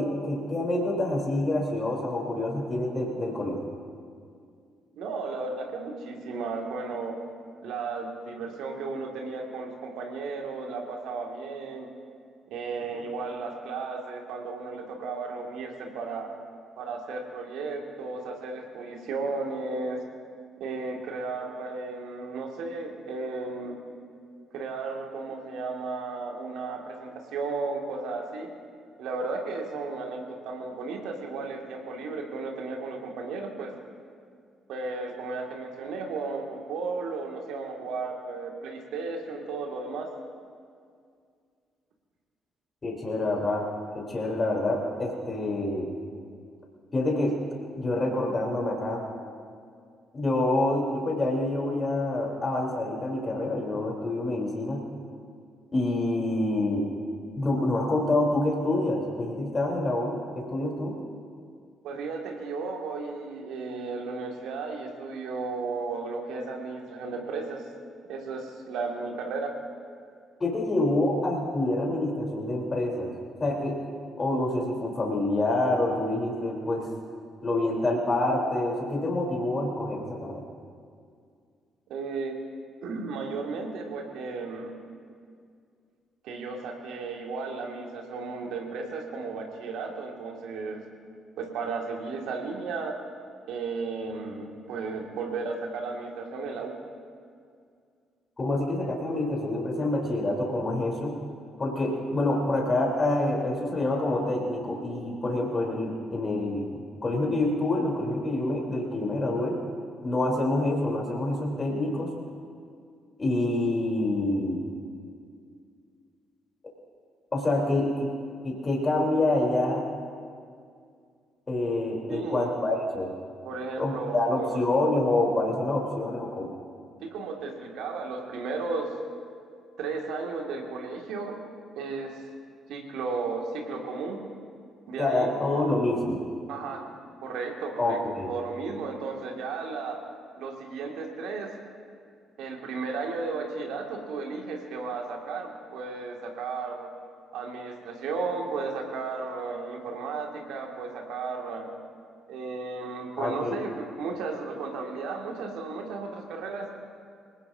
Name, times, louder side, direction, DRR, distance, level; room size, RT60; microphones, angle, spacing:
voice 1, 0.0-3.7 42.8-43.7 43.9-45.9 46.9-47.3 47.8-49.0 50.1-54.8 55.7-56.9 57.4-61.0 70.4-73.1 73.4-73.8 74.2-76.9 77.4-80.4 98.4-101.2 101.6-109.6 110.0-112.1 113.2-114.6 117.3-118.1 118.4-119.8 121.5-123.1 123.8-126.5 135.0-136.2 137.8-138.3 153.2-153.6, left 2 dB, 30° left, -2 dB, 3.6 m, -27 dB
voice 2, 4.9-7.2 7.6-11.9 12.5-16.3 16.8-20.0 20.6-23.8 24.5-28.5 29.0-33.7 34.7-40.1 61.8-67.6 68.1-69.5 81.9-82.4 82.8-84.7 86.2-90.8 91.4-92.9 93.5-96.7 122.1-122.4 123.4-124.6 127.0-128.9 129.8-131.4 131.8-132.2 132.7-134.2 134.9-135.3 136.5-136.8 137.2-138.0 138.3-140.0 140.4-141.5 142.4-146.9 147.3-151.7 152.3-156.7, right 4 dB, 65° right, 1 dB, 2.2 m, -34 dB
25.5 x 18.0 x 2.7 m, 2.2 s
figure-of-eight pair, 40°, 0 cm